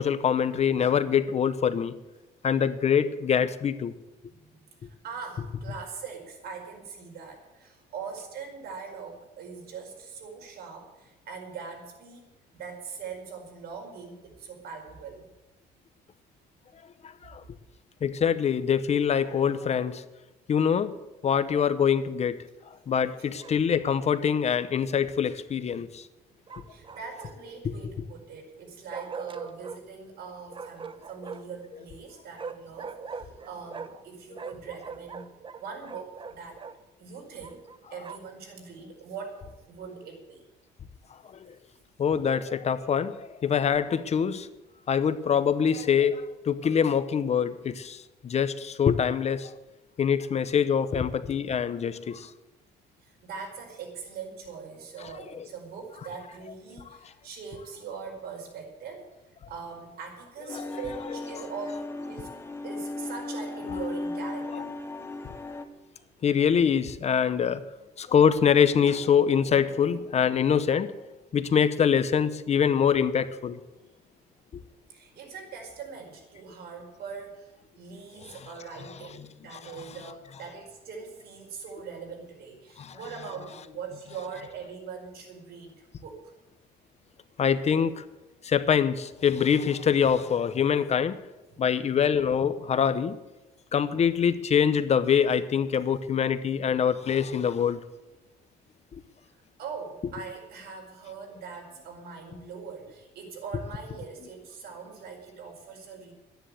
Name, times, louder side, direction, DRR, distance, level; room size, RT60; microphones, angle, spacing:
voice 1, 0.0-2.0 2.4-3.9 17.0-17.4 18.0-20.0 20.5-21.0 21.2-22.4 22.9-26.1 27.6-27.7 41.4-41.6 42.0-44.5 44.9-49.5 50.0-52.3 55.0-55.5 60.5-60.8 66.2-67.6 68.0-71.0 71.3-73.6 74.5-74.6 78.3-78.4 79.5-79.7 82.8-83.0 87.4-88.0 88.4-91.2 91.6-93.2 93.7-97.8 98.9-99.0, left 7 dB, 40° left, 13 dB, 0.9 m, -24 dB
voice 2, 4.8-15.3 25.7-25.8 26.7-35.3 35.6-36.6 37.0-37.6 37.9-40.4 50.8-50.9 53.0-59.1 59.5-62.3 62.6-64.7 65.9-66.0 74.9-86.3 99.6-106.1, right 5 dB, 65° right, 1 dB, 4.9 m, -42 dB
Bark, 23.4-24.0 26.5-27.6 28.9-29.8 30.5-31.6 32.3-34.1 34.3-36.8 37.4-38.4, right 5 dB, 30° right, 0.9 m, -41 dB
sound 1, 60.5-65.7, left 2 dB, 15° left, 1.5 m, -36 dB
12.5 x 10.5 x 8.3 m, 1.0 s
cardioid pair, 110°, 17 cm